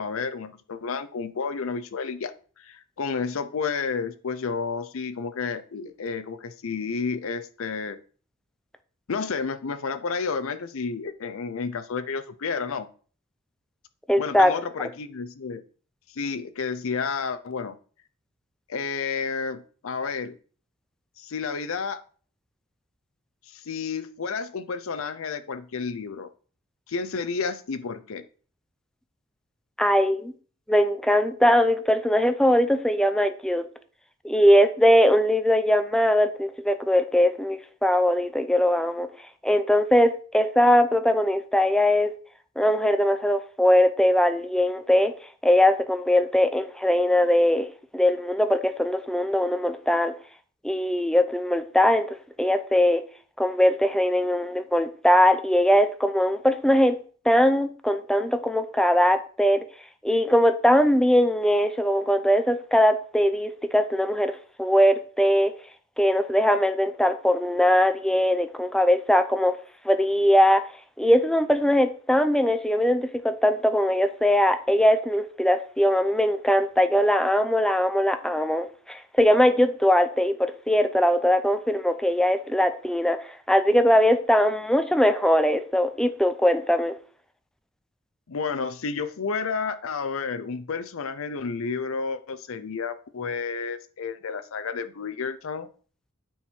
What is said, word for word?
a ver, un arroz blanco, un pollo, una habichuela y ya. Con eso, pues, pues yo sí, como que, eh, como que sí, este, no sé, me, me fuera por ahí, obviamente, si en, en caso de que yo supiera, ¿no? Exacto. Bueno, tengo otro por aquí que decía, sí, que decía, bueno, eh, a ver, si la vida, si fueras un personaje de cualquier libro, ¿quién serías y por qué? Ay, me encanta, mi personaje favorito se llama Jude y es de un libro llamado El Príncipe Cruel, que es mi favorito, yo lo amo. Entonces, esa protagonista, ella es una mujer demasiado fuerte, valiente, ella se convierte en reina de, del mundo porque son dos mundos, uno mortal y otro inmortal, entonces ella se convierte en reina en un mundo inmortal y ella es como un personaje tan, con tanto como carácter y como tan bien hecho, como con todas esas características de una mujer fuerte, que no se deja amedrentar por nadie, de con cabeza como fría, y ese es un personaje tan bien hecho, yo me identifico tanto con ella, o sea, ella es mi inspiración, a mí me encanta, yo la amo, la amo, la amo. Se llama Jude Duarte y, por cierto, la autora confirmó que ella es latina, así que todavía está mucho mejor eso. Y tú, cuéntame. Bueno, si yo fuera, a ver, un personaje de un libro, sería pues el de la saga de Bridgerton.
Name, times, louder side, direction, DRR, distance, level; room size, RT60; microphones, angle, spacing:
voice 1, 0.0-8.0 9.1-12.9 14.2-15.6 16.1-17.8 18.7-20.4 21.2-22.0 23.5-26.3 26.9-28.2 88.3-95.7, left 5 dB, 80° left, 12 dB, 0.6 m, -31 dB
voice 2, 14.1-14.5 29.8-30.3 30.7-33.7 34.2-39.1 39.4-42.1 42.6-45.1 45.4-47.7 47.9-50.1 50.6-53.0 53.4-57.0 57.3-59.7 60.0-65.5 66.0-69.6 69.8-70.6 71.0-83.2 83.5-86.9, equal, 5° left, 9 dB, 0.5 m, -21 dB
9.1 x 4.4 x 4.5 m, 0.41 s
head